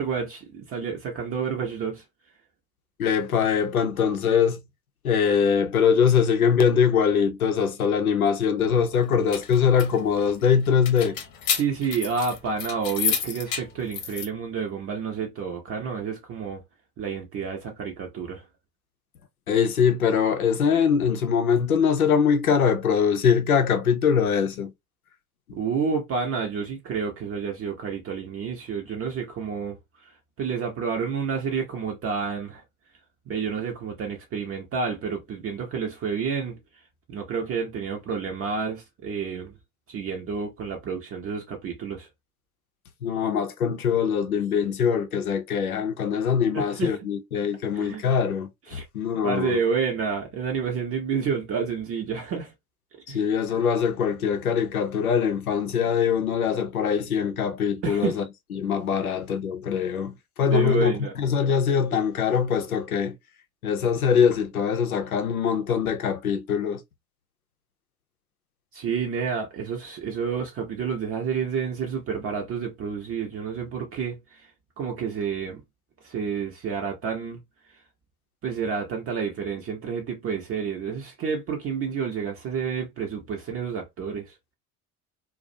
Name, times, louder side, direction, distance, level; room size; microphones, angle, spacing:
voice 1, 0.0-2.0 11.6-16.6 17.0-18.4 25.5-29.8 30.4-32.6 33.3-36.6 37.1-39.5 39.9-42.1 46.5-47.0 47.7-48.1 48.7-48.8 49.2-52.5 53.1-53.2 57.8-58.2 59.0-59.1 60.5-61.1 68.7-74.2 74.8-75.6 76.0-77.4 78.4-84.3, right 6 dB, 35° right, 0.6 m, -29 dB
voice 2, 3.0-4.6 5.0-11.1 19.5-24.7 43.0-49.6 53.1-58.2 58.5-60.9 61.2-63.1 63.6-66.8, left 7 dB, 85° left, 0.5 m, -23 dB
sound 1, 9.0-14.3, left 7 dB, 55° left, 0.8 m, -31 dB
2.4 x 2.0 x 2.5 m
figure-of-eight pair, 60°, 42 cm